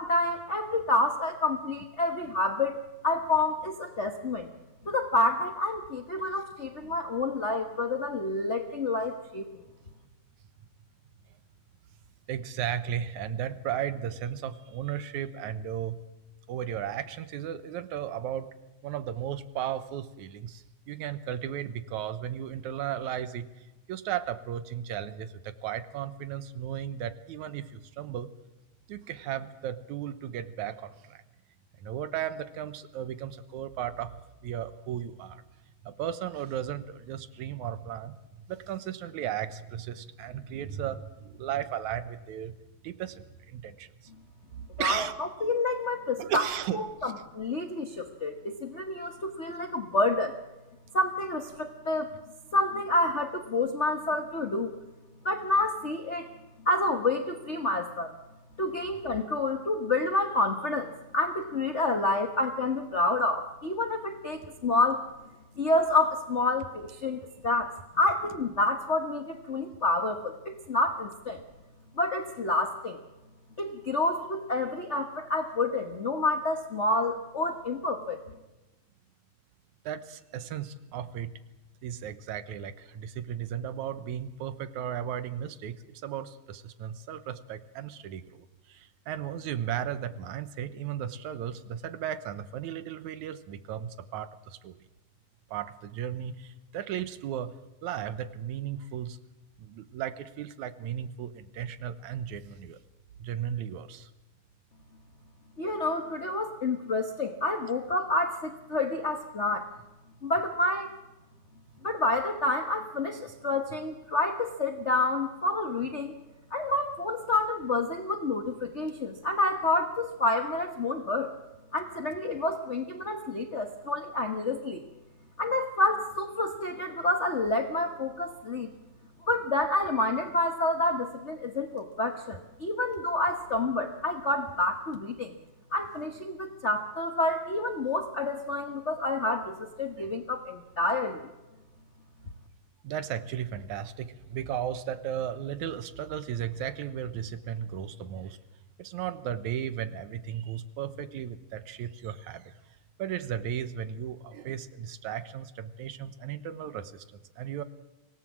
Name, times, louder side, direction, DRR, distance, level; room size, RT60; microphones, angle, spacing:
voice 1, 0.0-2.8 3.0-4.5 4.8-9.5 44.8-46.5 46.7-50.4 50.9-52.1 52.5-54.7 55.2-56.3 56.6-58.1 58.6-65.0 65.6-71.4 72.0-73.0 73.6-78.2 105.6-109.7 110.2-110.9 111.8-116.1 116.5-121.3 121.7-124.8 125.4-128.7 129.2-135.3 135.7-141.3, left 2 dB, 65° left, 6 dB, 0.7 m, -28 dB
voice 2, 12.3-16.0 16.5-18.5 18.8-23.5 23.9-28.3 28.9-31.2 31.8-34.1 34.4-35.4 35.8-38.2 38.5-42.5 42.8-43.9 44.8-45.1 46.2-47.1 79.9-81.3 81.8-94.8 95.5-97.5 97.8-99.2 99.6-102.8 103.2-104.1 142.8-148.4 148.8-152.5 153.0-157.0 157.4-157.6, right 10 dB, 80° right, 13 dB, 2.4 m, -35 dB
25.0 x 18.0 x 7.4 m, 1.1 s
omnidirectional pair, 3.3 m